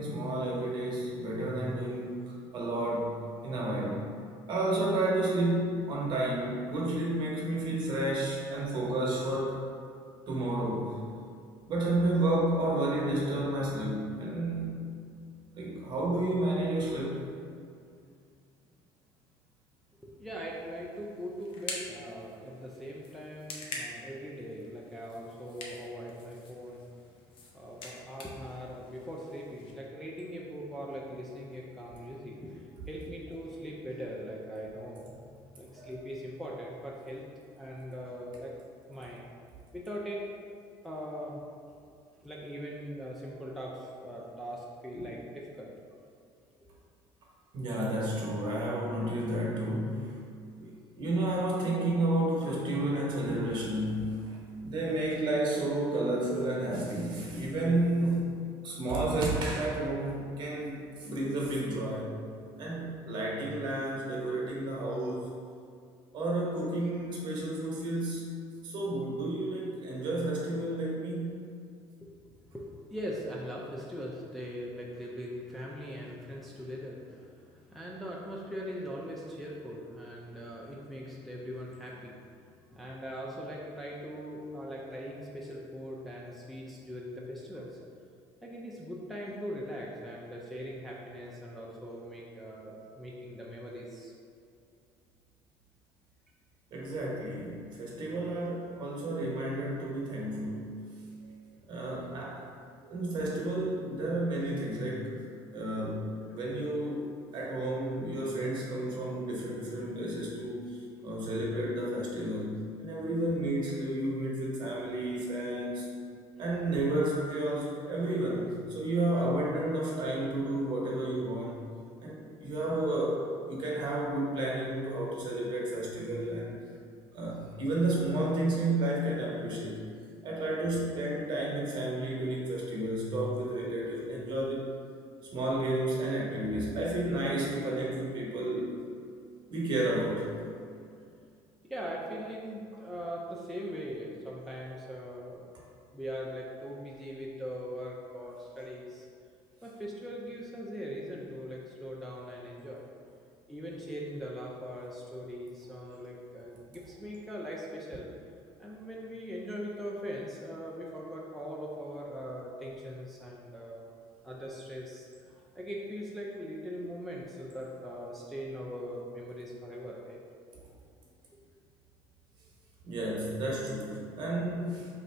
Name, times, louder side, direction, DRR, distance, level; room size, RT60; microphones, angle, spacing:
voice 1, 0.0-2.2 2.5-4.0 4.5-9.6 10.3-11.0 11.7-14.9 15.5-17.3 35.8-35.9 44.9-45.0 47.5-50.1 50.6-54.2 54.6-58.3 58.6-62.1 62.6-65.3 66.1-71.4 96.7-100.8 101.7-102.4 102.8-105.2 105.5-107.0 107.3-115.9 116.4-121.6 122.0-126.6 127.1-129.9 130.2-134.6 135.3-138.7 139.5-140.3 172.8-174.9, right 1 dB, 50° right, -3 dB, 1.0 m, -31 dB
voice 2, 20.0-27.1 27.5-35.1 35.6-37.3 37.6-38.6 38.9-39.4 39.7-40.2 40.8-41.4 42.2-45.7 46.6-46.7 72.0-87.8 88.4-94.1 102.0-102.1 140.7-140.8 141.6-145.5 145.9-149.1 149.6-152.9 153.5-158.1 158.6-163.8 164.2-165.1 165.5-170.2, equal, ahead, -4 dB, 0.4 m, -41 dB
sound 1, 20.5-29.7, left 3 dB, 60° left, 0.6 m, -46 dB
3.1 x 2.7 x 4.3 m, 2.4 s
cardioid pair, 125°, 10 cm